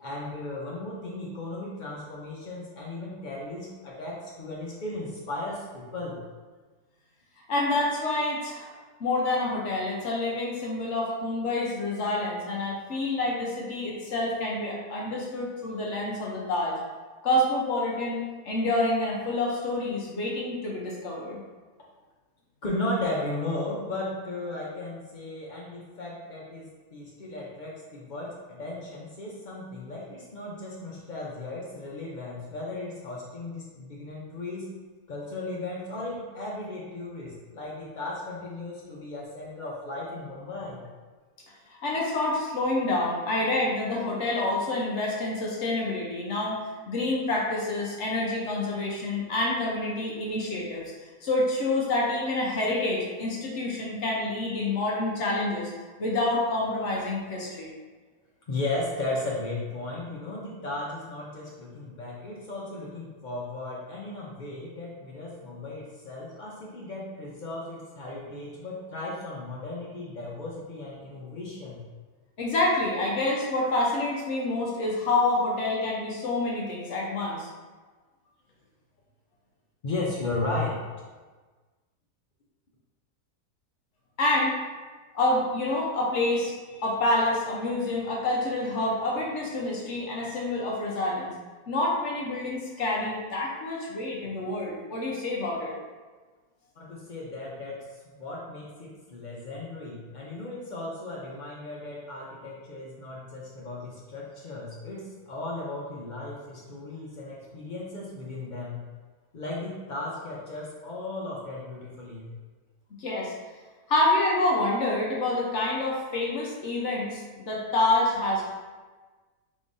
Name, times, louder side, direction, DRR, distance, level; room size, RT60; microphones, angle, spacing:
voice 1, 0.0-6.2 22.6-34.7 35.1-40.9 58.5-71.8 79.8-80.8 96.8-97.8 98.1-108.8 109.3-112.3, left 2 dB, 90° left, -5 dB, 0.4 m, -35 dB
voice 2, 7.5-8.7 9.0-16.8 17.2-18.2 18.4-21.4 41.8-50.8 51.2-55.7 56.0-57.7 72.4-77.5 84.2-84.5 85.1-91.3 91.7-95.7 113.0-113.3 113.9-118.6, left 2 dB, 60° left, -3 dB, 0.9 m, -27 dB
3.9 x 3.7 x 2.6 m, 1.3 s
omnidirectional pair, 1.7 m